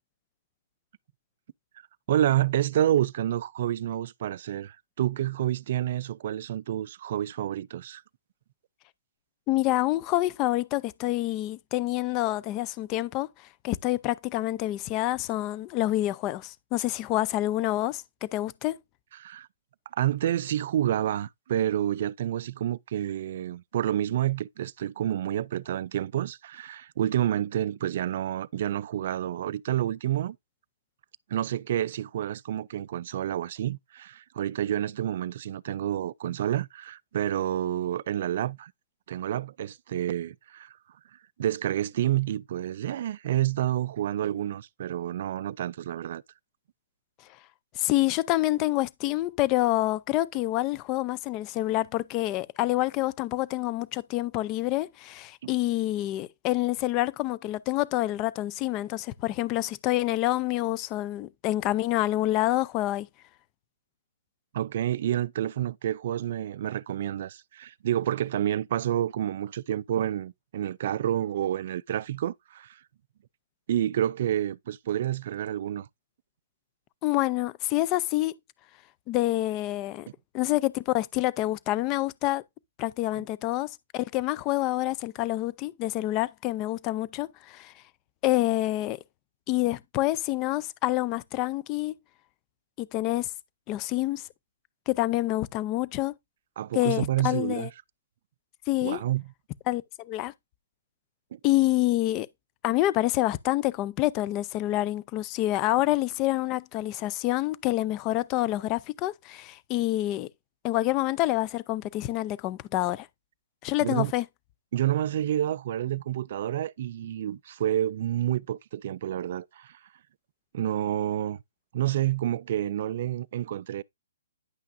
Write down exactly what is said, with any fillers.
Hola, he estado buscando hobbies nuevos para hacer. ¿Tú qué hobbies tienes o cuáles son tus hobbies favoritos? Mira, un hobby favorito que estoy teniendo desde hace un tiempo, que estoy prácticamente viciada, son los videojuegos. No sé si jugás alguno vos que te guste. Antes sí jugaba, pero ya tengo así como que, por lo mismo de que estoy como muy apretado en tiempos, últimamente pues ya no, ya no he jugado. Ahorita lo último, no sé qué, si juegas como que en consola o así. Ahorita yo en este momento sí no tengo consola, pero en la lap, tengo lap, este, descargué Steam y pues eh, he estado jugando algunos, pero no, no tantos, la verdad. Sí, yo también tengo Steam, pero creo que igual juego más en el celular porque al igual que vos tampoco tengo mucho tiempo libre y en el celular como que lo tengo todo el rato encima. Entonces, por ejemplo, si estoy en el ómnibus o en, en camino a algún lado, juego ahí. Ok, ¿y en el teléfono qué juegos me, me recomiendas? Digo, porque también paso como mucho tiempo en, en el carro o en el tráfico y creo que pues podría descargar alguno. Bueno, si es así, de... No sé qué tipo de estilo te gusta. A mí me gusta prácticamente todos. El que más juego ahora es el Call of Duty de celular, que me gusta mucho. Eh, y después, si no, es algo más tranqui. Y tenés los Sims, que también me gustan mucho. ¿A poco Que está para está el celular? de... Sí, Wow. está el celular. Y a mí me parece bastante completo el del celular, inclusive. Ahora le hicieron una actualización que le mejoró todos los gráficos y en cualquier momento le va a hacer competición al de computadora. Yo le Yo tengo no, fe. yo nomás he llegado a jugar el de computadora y fue muy poquito tiempo, la verdad. No, no sé, como que no le en- encontré.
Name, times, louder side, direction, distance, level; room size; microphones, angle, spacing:
voice 1, 2.1-8.0 19.2-19.5 19.9-30.4 31.3-38.7 39.1-40.7 41.4-46.2 55.4-55.5 64.5-72.8 73.7-75.9 83.1-83.2 96.6-97.7 98.8-99.2 101.3-101.4 113.8-114.1 114.7-119.8 120.5-121.4 121.7-123.8, right 11 dB, 45° right, 0.3 m, -29 dB
voice 2, 9.5-13.3 13.6-18.8 47.8-63.1 77.0-78.4 79.1-80.1 80.3-82.4 82.8-87.7 88.2-89.0 89.5-91.9 92.8-93.3 93.7-94.2 94.9-96.1 96.7-97.7 98.7-99.0 99.7-100.3 101.4-102.3 102.6-110.3 110.6-113.1 113.6-114.2, left 16 dB, 25° left, 0.5 m, -27 dB
9.6 x 5.8 x 2.6 m
hypercardioid pair, 155°, 0 cm